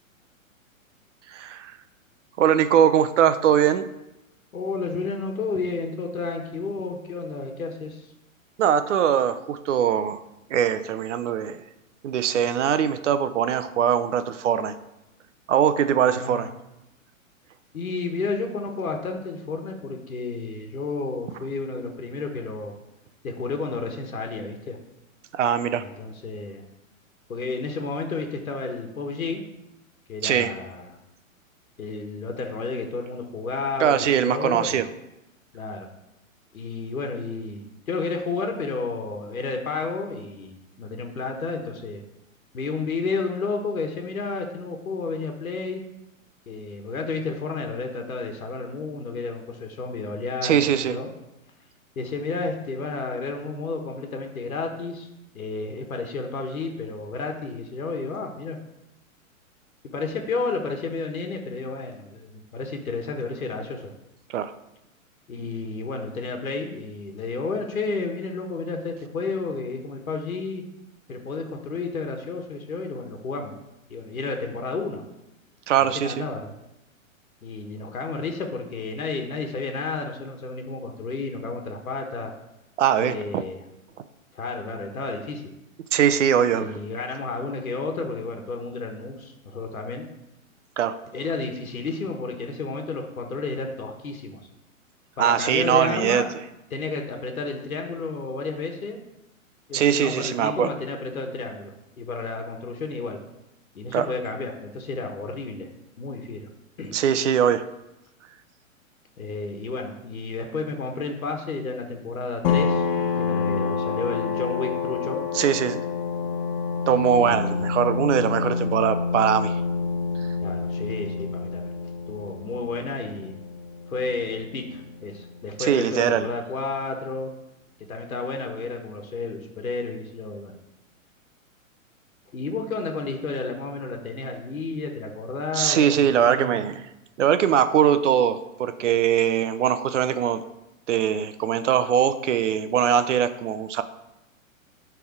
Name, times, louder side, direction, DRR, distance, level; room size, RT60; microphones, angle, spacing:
voice 1, 1.3-1.7 2.4-3.9 8.6-10.2 10.5-11.6 12.0-14.7 15.5-16.5 25.3-25.8 30.2-30.5 33.8-34.8 50.4-51.0 64.3-64.5 75.7-76.2 82.8-83.1 85.9-86.7 90.8-91.0 95.2-96.2 99.7-100.7 103.9-104.1 106.9-107.6 115.3-115.8 116.9-119.6 125.6-126.3 135.5-136.9 137.2-140.4 140.9-143.8, right 9 dB, 60° right, 12 dB, 0.7 m, -21 dB
voice 2, 4.5-8.1 16.1-16.5 17.7-22.7 23.2-24.8 25.8-26.6 27.3-29.4 30.1-31.0 31.8-34.8 35.5-35.9 36.5-42.0 42.5-45.8 46.5-51.1 52.0-55.1 55.3-58.6 59.9-63.9 65.3-70.6 71.1-73.5 73.9-75.0 75.8-76.5 77.4-82.3 83.0-83.6 84.3-85.4 86.5-90.0 91.1-94.4 95.2-96.3 96.7-99.0 99.7-103.2 103.7-105.7 106.0-106.5 106.8-107.0 109.2-115.2 117.1-117.7 120.4-121.7 122.1-123.3 123.9-127.3 127.9-130.5 132.3-136.6, left 3 dB, 80° left, 4 dB, 1.4 m, -31 dB
sound 1, 112.4-125.7, left 5 dB, 40° left, 0.6 m, -28 dB
10.5 x 3.6 x 4.9 m, 0.91 s
hypercardioid pair, 120°, 41 cm